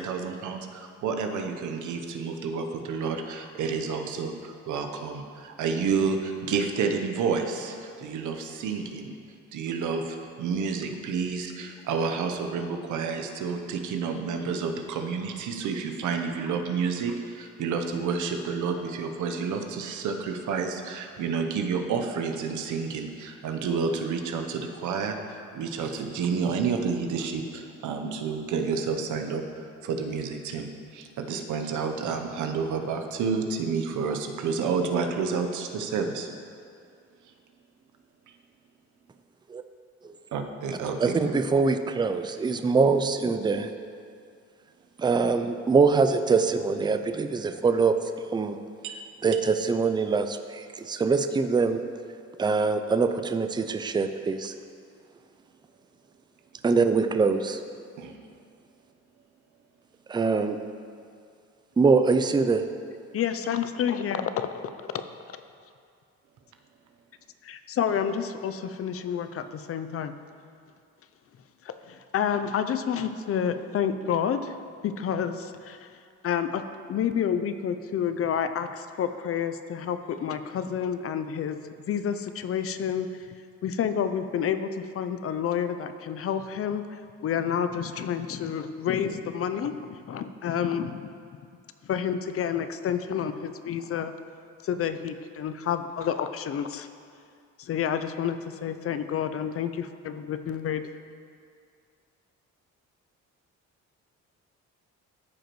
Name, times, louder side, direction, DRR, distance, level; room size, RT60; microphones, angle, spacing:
voice 1, 0.0-9.1 9.5-36.3 40.3-41.2 48.8-49.0 58.0-58.2, right 5 dB, 75° right, 5 dB, 0.8 m, -30 dB
voice 2, 41.0-43.7 45.0-48.6 49.2-51.8 52.4-54.5 56.6-57.6 60.1-60.6 61.8-62.7, right 4 dB, 15° right, 8 dB, 0.4 m, -23 dB
voice 3, 63.1-65.0 67.4-70.2 71.6-74.6 74.8-75.9 76.2-76.6 76.9-81.6 81.9-83.1 83.6-91.0 91.8-94.1 94.6-96.9 97.6-100.9, left 8 dB, 50° left, 10 dB, 0.5 m, -29 dB
13.5 x 5.1 x 3.0 m, 2.3 s
cardioid pair, 90°, 30 cm